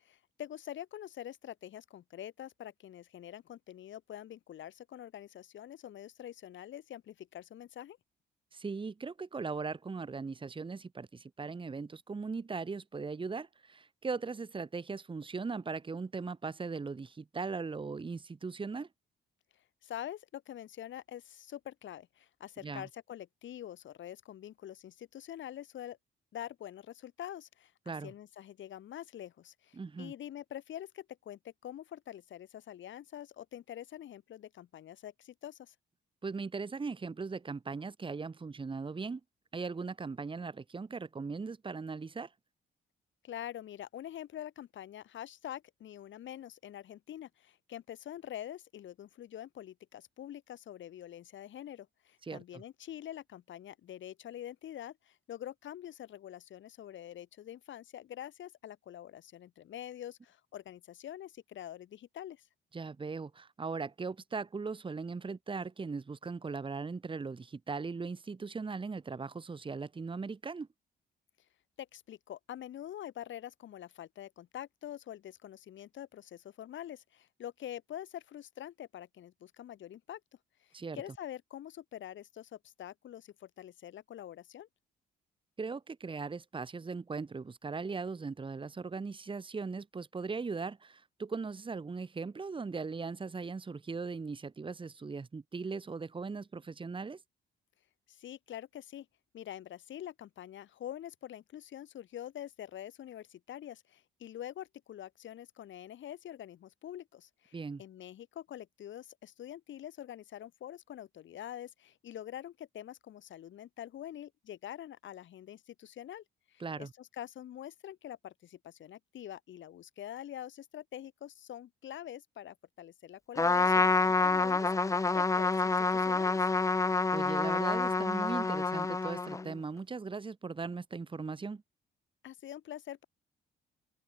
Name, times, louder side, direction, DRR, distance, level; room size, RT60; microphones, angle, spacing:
voice 1, 0.0-8.0 19.8-26.0 26.3-35.7 43.2-62.4 71.8-80.2 80.6-84.7 98.1-99.1 99.3-124.7 125.1-126.5 132.2-133.0, left 11 dB, 70° left, 7.0 m, -45 dB
voice 2, 8.5-18.9 22.6-22.9 27.9-28.1 29.7-30.1 36.2-39.2 39.5-42.3 52.2-52.6 62.7-70.7 80.7-81.0 85.6-97.2 107.5-107.8 116.6-116.9 127.1-131.6, right 4 dB, 25° right, 1.5 m, -39 dB
Trumpet, 123.4-129.5, left 3 dB, 15° left, 0.5 m, -28 dB
open air
cardioid pair, 90°, 20 cm